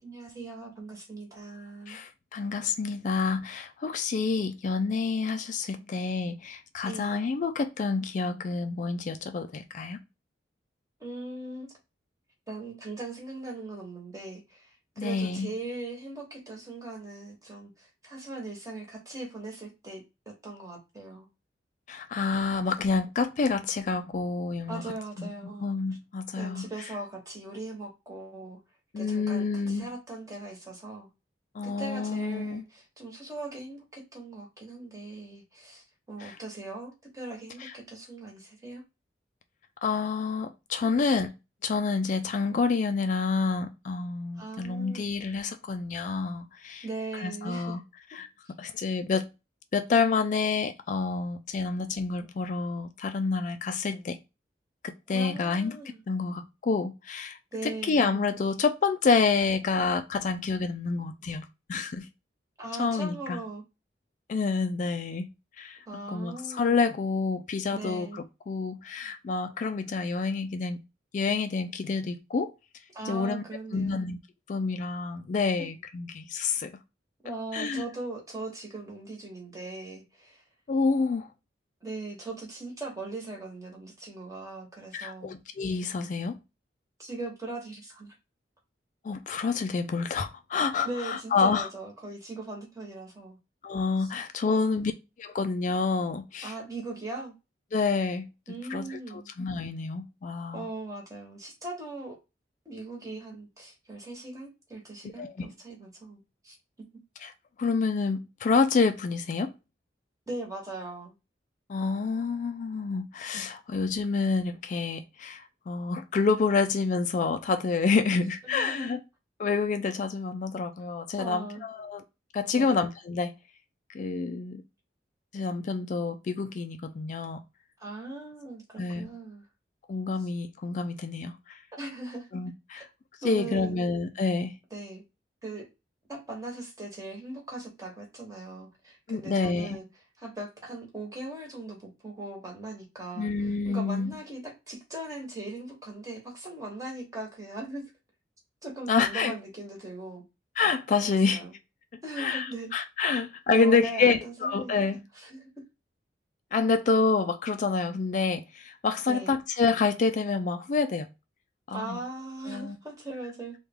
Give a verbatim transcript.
안녕하세요. 반갑습니다. 반갑습니다. 혹시 연애하셨을 때 네. 가장 행복했던 기억은 뭐인지 여쭤봐도 될까요? 음 일단 당장 생각나는 건 없는데 그래도 네. 제일 행복했던 순간은 좀 사소한 일상을 같이 보냈을 때였던 것 같아요. 아 막 그냥 카페 같이 가고 영화 같이 맞아요, 보고 맞아요. 음 그냥 맞아요. 집에서 같이 요리해 먹고 그 잠깐 같이 음. 살았던 때가 있어서 그때가 어. 제일 좀 소소하게 행복했던 것 같긴 한데 어 어떠세요? 특별하게 행복했던 순간 있으세요? 어 저는 저는 이제 장거리 연애랑 어 아. 롱디를 했었거든요. 네. 그래서 이제 몇 몇 달 만에 어 제 남자친구를 보러 다른 나라에 갔을 때 그때가 아. 행복했던 것 같고 특히 네. 아무래도 첫 번째가 가장 기억에 남는 것 같아요. 아 처음이니까. 처음으로 예 네. 그래갖고 막 아. 설레고 비자도 네. 그렇고 막 그런 거 있잖아요. 여행에 대한 여행에 대한 기대도 있고 이제 아 오랜만에 그렇네요. 본다는 기쁨이랑 네 그런 게 있었어요. 아 저도 저 지금 롱디 중인데 오. 네 저도 진짜 멀리 살거든요, 남자친구가. 그래서 어디 사세요? 지금 브라질에 살아요. 어 브라질 되게 멀다. 네 진짜 아. 멀죠. 거의 지구 반대편이라서. 아 저는 미국이었거든요. 아 미국이요? 네. 근데 브라질도 음. 장난 아니네요. 와. 어 맞아요. 시차도 미국이 한 열세 시간, 열두 시간 정도 네. 차이 나죠. 그러면은 브라질 분이세요? 네 맞아요. 아. 어 요즘은 이렇게 어 글로벌해지면서 다들 외국인들 자주 만나더라고요. 제 남편 아 그러니까 지금은 네. 남편인데 그 제 남편도 미국인이거든요. 아 네. 그렇구나. 공감이 공감이 되네요. 음. 혹시 저는 그러면 예. 네. 그 딱 만나셨을 때 제일 행복하셨다고 했잖아요. 음 근데 네. 저는 한 몇 한 오 개월 정도 못 보고 만나니까 뭔가 음. 만나기 딱 직전엔 제일 행복한데 막상 만나니까 그냥 쪼끔 아 덤덤한 느낌도 들고 다시 그랬어요. 네. 아 그 근데 원래 그게 알던 또 사람이니까. 예. 아 근데 또 막 그러잖아요. 근데 막상 네. 딱 집에 갈 때 되면 막 후회돼요. '아 아 어 맞아요, 맞아요.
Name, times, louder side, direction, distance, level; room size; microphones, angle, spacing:
voice 1, 0.0-2.0 6.8-7.2 11.0-11.7 12.5-14.8 15.0-21.3 24.7-25.7 26.4-28.6 29.0-31.1 31.6-38.8 44.4-45.1 46.8-47.7 48.1-48.2 48.4-48.5 55.1-56.0 57.5-58.2 62.6-63.6 65.9-66.7 67.7-68.2 72.9-74.0 77.2-80.4 81.8-85.3 87.0-88.1 90.8-93.4 94.0-94.1 94.4-94.8 96.4-97.3 98.5-99.3 100.5-102.2 102.6-106.6 110.3-111.1 118.4-119.0 121.2-121.6 122.6-122.9 127.8-129.4 130.2-130.3 131.7-132.3 132.7-132.8 133.2-133.8 134.7-135.0 135.4-135.7 136.1-139.9 140.2-147.9 148.6-150.2 151.0-151.5 152.0-152.7 153.5-154.8 155.1-155.4 159.0-159.4 161.7-163.5, right 2 dB, 20° right, 1.2 m, -39 dB
voice 2, 1.9-10.0 15.0-15.5 21.9-24.8 25.2-25.3 25.6-26.7 28.9-29.9 31.5-32.6 36.2-36.4 37.6-37.7 39.8-41.3 41.6-46.9 47.2-47.8 48.1-48.3 48.6-49.3 49.7-54.2 54.8-55.8 56.1-62.1 62.8-63.4 64.3-65.3 65.6-65.8 66.1-70.8 71.1-72.5 73.1-73.4 73.7-74.2 74.5-76.7 77.5-77.8 80.7-81.3 84.9-86.4 89.0-91.7 93.6-94.9 95.2-96.5 97.7-98.3 98.7-100.7 105.2-105.3 107.2-107.3 107.6-109.5 111.7-119.0 119.4-122.0 122.3-123.3 123.9-124.6 125.3-127.4 128.8-129.1 129.9-131.6 132.3-132.9 133.2-134.5 139.1-139.8 143.2-144.2 148.9-149.3 150.6-151.4 152.2-155.0 156.5-161.1 161.7-162.0 162.5-162.8, left 4 dB, 45° left, 0.3 m, -28 dB
3.3 x 2.3 x 3.4 m
head